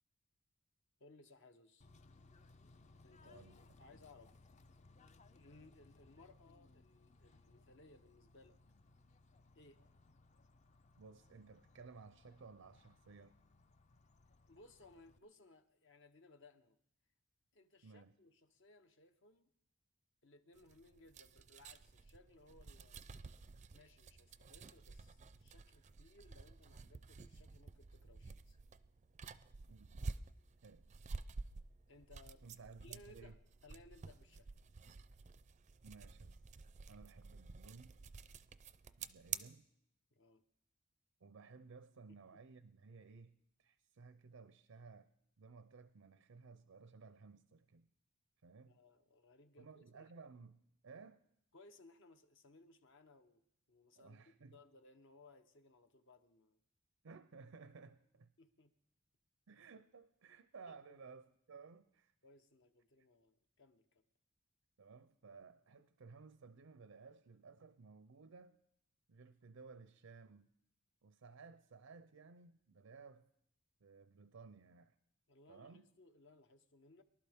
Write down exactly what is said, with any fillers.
قول لي صح يا زوز. انت عايز اعرف المرأة المثالية بالنسبة لك ايه؟ بص انت بتتكلم على الشكل ولا على الشخصية؟ بص هو ما- بص انا يعني ادينا بدأنا اهو. انت الشكل ماشي. والشخصية انا شايفهم الاتنين مهمين جدا، بل بالعكس الشكل هو اللي ماشي مش هيستمر، بس الشكل كتير لو انت ما عجبتش الشكل ممكن تكره الشخص. مم. حلو. انت انت عايز خلينا تمثل نبدأ ايه؟ خلينا نبدأ بالشكل. ماشي. انا بحب البلوند مبدئيا، اه وبحب اصلا النوعية اللي هي ايه، تحسها كده وشها زي ما قلت لك مناخيرها صغيرة شبه الهامستر كده، فاهم؟ آه، غريب جدا. هما في كويس ان الاغلب م- ايه؟ كويس ان احنا مس... سمير مش معانا و... وما سألناش السؤال ده لانه هو هيتسجن على طول بعد ما علينا اصلا. كويس انك قلت لي ما كمل كمل. تمام، فحتة الهامستر دي ما بلاقيهاش للأسف موجودة غير في دول الشام، وساعات ساعات يعني بلاقيها في بريطانيا يعني. اللي انا تمام. لاحظته اللي انا لاحظته منك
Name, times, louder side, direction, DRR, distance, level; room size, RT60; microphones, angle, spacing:
voice 1, 1.0-1.9 3.0-4.4 5.3-8.6 9.5-9.8 14.5-16.8 17.5-19.5 20.2-23.4 23.7-28.6 31.9-32.4 32.8-33.4 33.6-34.5 40.1-40.4 42.1-42.4 48.7-50.1 51.5-53.4 53.7-54.2 54.5-56.6 58.4-58.7 60.7-60.8 62.2-64.0 75.3-77.0, left 2 dB, 65° left, 8 dB, 1.0 m, -63 dB
Bird / Train, 1.8-15.2, left 2 dB, 35° left, 0.5 m, -65 dB
voice 2, 3.2-3.5 11.0-13.4 17.8-18.2 29.7-30.0 30.6-30.8 32.4-33.4 35.8-36.4 36.9-38.0 39.0-39.7 41.2-45.1 45.4-47.9 48.4-48.8 49.6-51.2 54.0-54.6 57.0-58.3 59.5-62.1 64.8-68.6 69.1-70.5 71.0-73.3 73.8-75.0 75.5-75.9, right 4 dB, 85° right, 12 dB, 0.6 m, -57 dB
sound 1, 20.6-39.4, right 5 dB, 35° right, 0.4 m, -51 dB
23.0 x 12.0 x 3.6 m, 0.77 s
head